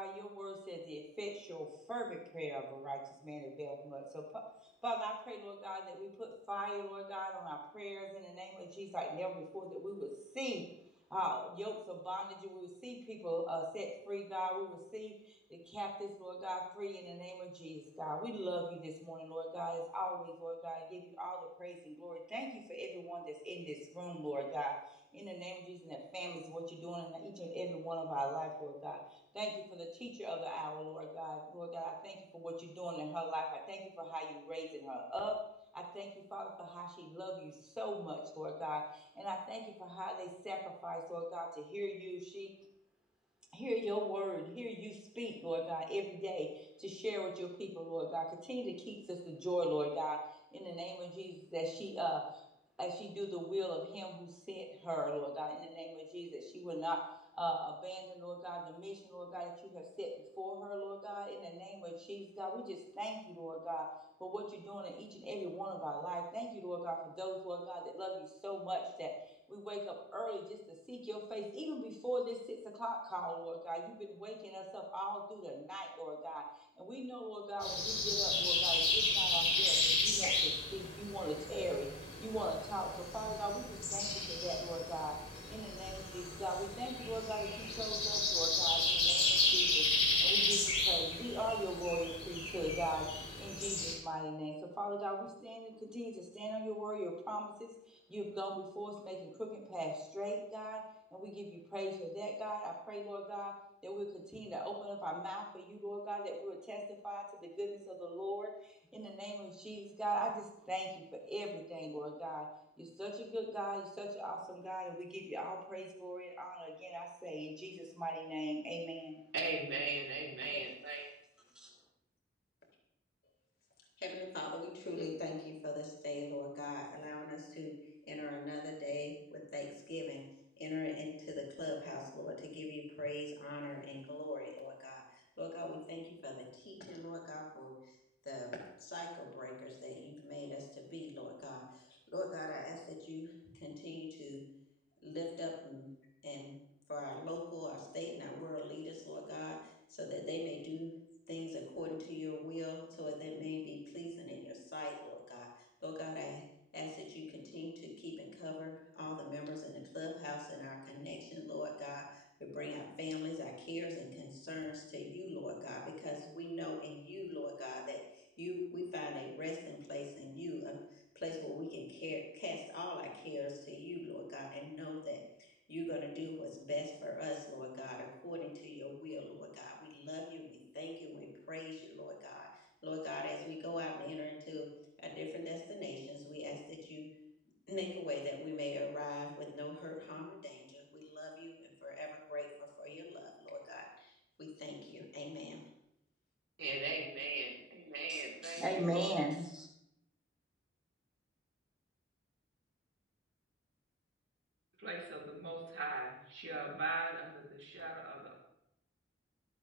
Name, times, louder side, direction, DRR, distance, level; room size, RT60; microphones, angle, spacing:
voice 1, 0.0-4.4 4.8-10.6 11.1-35.4 35.7-42.5 43.5-52.4 52.8-57.0 57.3-60.1 60.4-63.9 64.2-85.2 85.5-93.1 93.4-100.8 101.1-103.5 103.8-112.5 112.8-119.2 198.1-199.7, equal, 5° right, -1 dB, 2.6 m, -41 dB
sound 1, 77.6-93.9, left 3 dB, 35° left, 3.8 m, -34 dB
voice 2, 119.3-121.1 196.6-199.1 204.8-208.3, right 3 dB, 80° right, -2 dB, 3.7 m, -40 dB
voice 3, 124.0-130.3 130.6-138.0 138.2-144.5 145.0-145.9 146.2-156.5 156.7-187.1 187.7-195.7, left 2 dB, 55° left, 0 dB, 3.4 m, -43 dB
24.5 x 8.2 x 3.4 m, 0.77 s
head